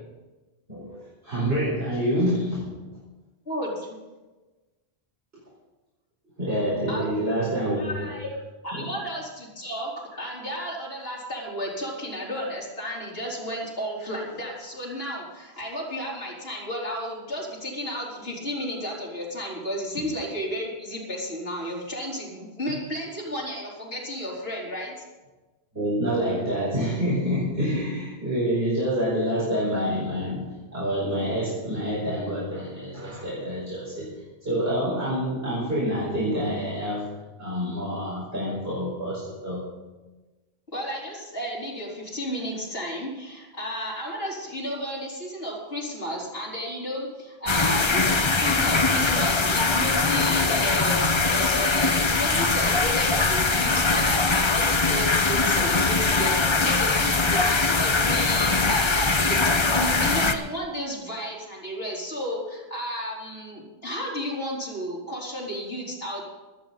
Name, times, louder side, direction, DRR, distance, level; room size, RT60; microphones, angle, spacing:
voice 1, 0.7-2.8 6.4-8.1 8.7-8.9 25.7-34.2 34.4-37.1 37.4-39.6, equal, 70° right, -8 dB, 5.1 m, -27 dB
voice 2, 3.5-4.0 6.9-7.0 7.8-8.4 8.6-24.9 40.7-66.2, equal, 65° left, -5 dB, 4.2 m, -33 dB
sound 1, 47.5-60.4, left 3 dB, 30° left, 0.7 m, -22 dB
25.5 x 8.9 x 4.1 m, 1.2 s
omnidirectional pair, 1.1 m